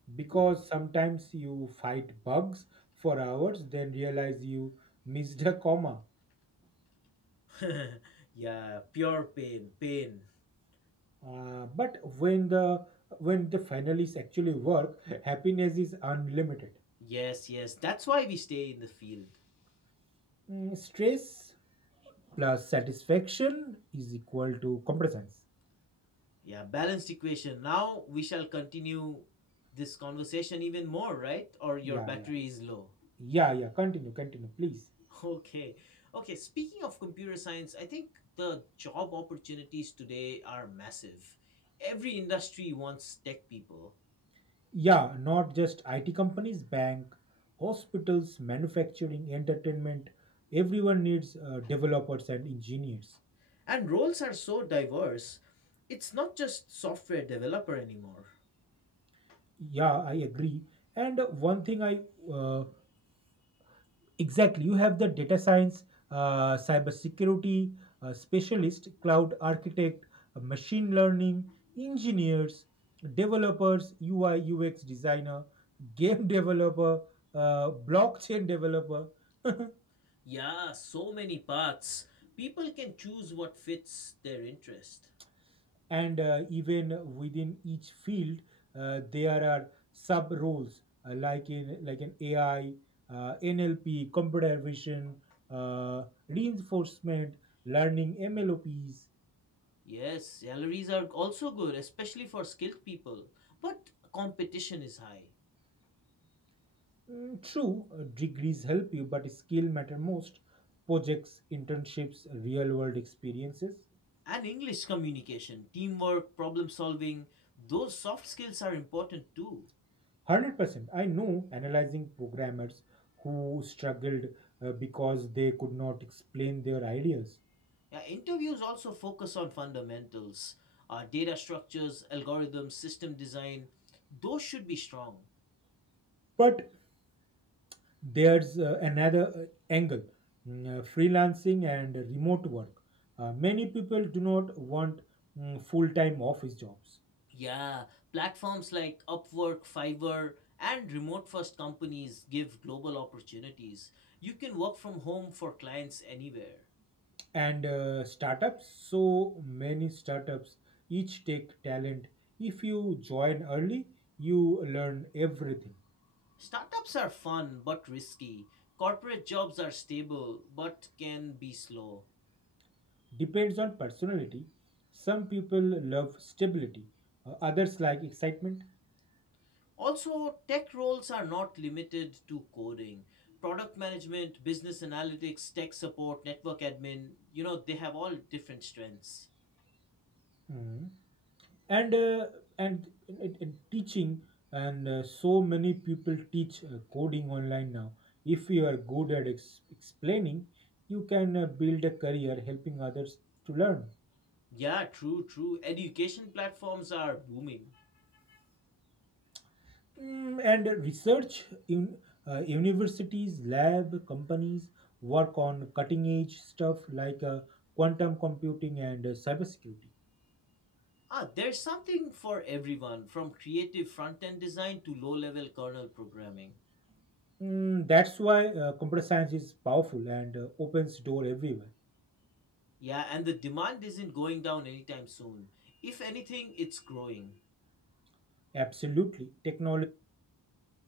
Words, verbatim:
Because sometimes you fight bugs for hours, then realize you missed a comma. Yeah, pure pain, pain. Uh, but when the when the finally actually work, happiness is unlimited. Yes, yes, that's why we stay in the field. Mm, stress plus satisfaction is equal to compresence. Yeah, balanced equation. Now we shall continue this conversation even more, right? Or your Yeah, yeah, battery is low. yeah, yeah. Continue, continue, please. Okay. Okay, speaking of computer science, I think the job opportunities today are massive. Every industry wants tech people. Yeah, not just I T companies, bank, hospitals, manufacturing, entertainment. Everyone needs uh, developers and engineers. And roles are so diverse. It's not just software developer anymore. Yeah, I agree. And uh, one thing I uh, exactly, you have the data science, uh, cybersecurity uh, specialist, cloud architect, uh, machine learning engineers, developers, U I U X designer, game developer, uh, blockchain developer. Yeah, so many paths. People can choose what fits their interest. And uh, even within each field, uh, there are sub roles uh, like in like an A I, uh, N L P, computer vision, uh, reinforcement learning, M L O Ps. Yes, salaries are also good, especially for skilled people. But competition is high. Mm, true, uh, degrees help you, but skill matter most. Projects, internships, real world experiences. And English communication, teamwork, problem solving, those soft skills are important too. one hundred percent. I know analyzing programmers who struggled uh, because they could not explain their ideas. Yeah, interviews also focus on fundamentals, uh, data structures, algorithms, system design. Those should be strong. But there's uh, another uh, angle, mm, uh, freelancing and remote work. Uh, many people do not want mm, full-time office jobs. Yeah, platforms like Upwork, Fiverr, and remote first companies give global opportunities. You can work from home for clients anywhere. And uh, startups, so many startups each take talent. If you join early, you learn everything. Startups are fun but risky. Corporate jobs are stable but can be slow. Depends on personality. Some people love stability, uh, others like excitement. Also, tech roles are not limited to coding. Product management, business analytics, tech support, network admin, you know, they have all different strengths. Mhm. and uh, and in, in teaching, and uh, so many people teach uh, coding online now. If you are good at ex- explaining, you can uh, build a career helping others to learn. Yeah, true, true. Education platforms are booming. Mm, and research in uh, universities, lab companies work on cutting edge stuff like uh, quantum computing and uh, cybersecurity. Ah, there's something for everyone, from creative front end design to low level kernel programming. Mm, that's why uh, computer science is powerful and uh, opens door everywhere. Yeah, and the demand isn't going down anytime soon. If anything, it's growing. Absolutely, technology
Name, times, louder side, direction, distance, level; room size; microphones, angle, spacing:
voice 1, 0.0-2.6 3.0-4.8 5.1-6.0 11.2-12.9 13.2-16.7 20.5-21.5 22.3-25.3 31.8-32.3 33.2-34.8 44.7-47.1 47.6-50.1 50.5-53.0 59.6-60.6 61.0-62.7 64.2-65.8 66.1-71.5 71.8-72.6 73.0-75.5 75.8-77.0 77.3-79.1 79.4-79.7 85.9-88.4 88.7-89.7 90.0-90.7 91.0-92.8 93.1-95.2 95.5-97.3 97.7-99.0 107.1-110.3 110.9-113.8 120.3-122.8 123.2-124.3 124.6-127.3 136.4-136.7 138.0-140.1 140.5-142.7 143.2-145.0 145.4-146.7 157.3-160.4 160.9-162.1 162.4-163.9 164.2-165.7 173.1-174.5 175.0-176.9 177.3-178.7 190.5-190.9 191.7-194.2 194.5-197.9 198.3-200.5 200.9-203.1 203.5-203.9 210.0-212.0 212.3-214.7 215.0-217.4 217.8-219.8 227.4-231.7 238.5-239.8, right 2 dB, 15° right, 0.5 m, -31 dB
voice 2, 7.5-10.2 17.0-19.3 26.4-29.2 29.7-32.9 35.1-38.0 38.4-41.3 41.8-43.9 53.7-55.5 55.9-58.3 80.3-85.0 99.9-103.2 103.6-103.8 104.1-105.3 114.3-117.3 117.6-119.7 127.9-130.5 130.9-133.7 134.1-135.2 147.3-150.3 150.6-156.6 166.4-168.4 168.8-172.0 179.8-189.3 204.5-207.8 208.3-208.4 221.1-226.5 232.8-235.5 235.8-237.3, left 4 dB, 65° left, 0.7 m, -37 dB
3.0 x 2.7 x 2.3 m
wide cardioid pair, 90°, 43 cm